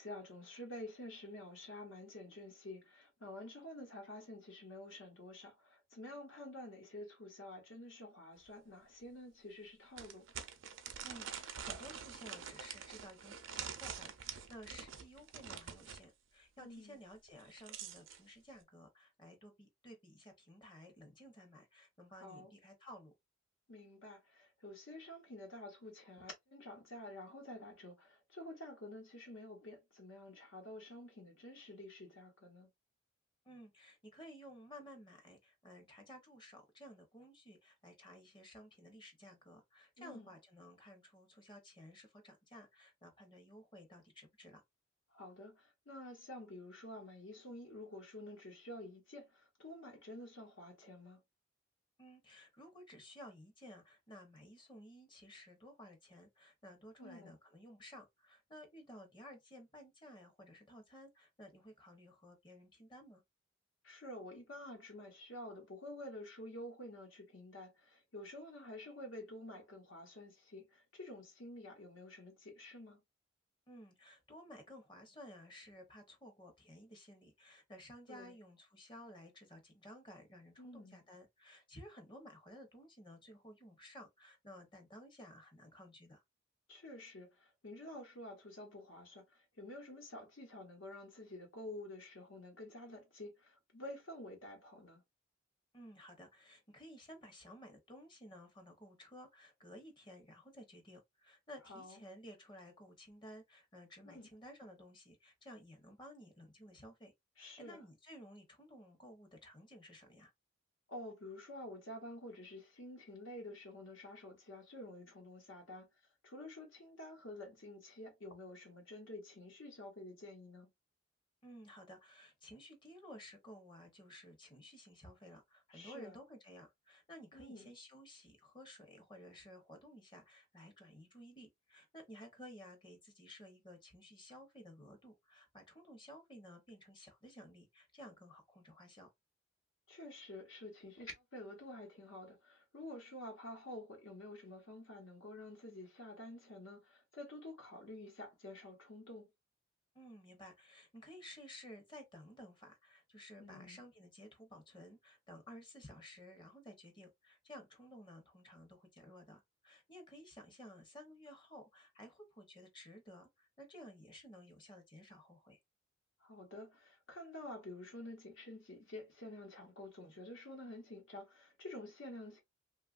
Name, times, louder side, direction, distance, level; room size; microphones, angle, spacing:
voice 1, 0.0-10.3 16.6-17.0 22.2-22.5 23.7-32.7 40.0-40.3 45.1-51.2 57.0-57.3 63.8-73.0 78.1-78.3 80.6-81.0 86.7-95.0 101.7-102.0 104.0-104.3 107.4-107.8 110.9-115.9 116.2-120.7 125.7-126.2 127.3-127.7 139.9-149.3 153.4-153.8 166.2-172.4, left 1 dB, 80° left, 1.1 m, -50 dB
sound 1, 8.5-8.6 9.0-9.1 10.0-16.0 17.3-18.2, right 7 dB, 75° right, 0.5 m, -46 dB
voice 2, 11.0-23.1 33.5-44.6 52.0-63.2 73.7-86.2 95.7-107.1 107.4-110.3 121.4-139.1 149.9-165.6, equal, 25° left, 0.8 m, -55 dB
3.0 x 2.3 x 2.4 m
head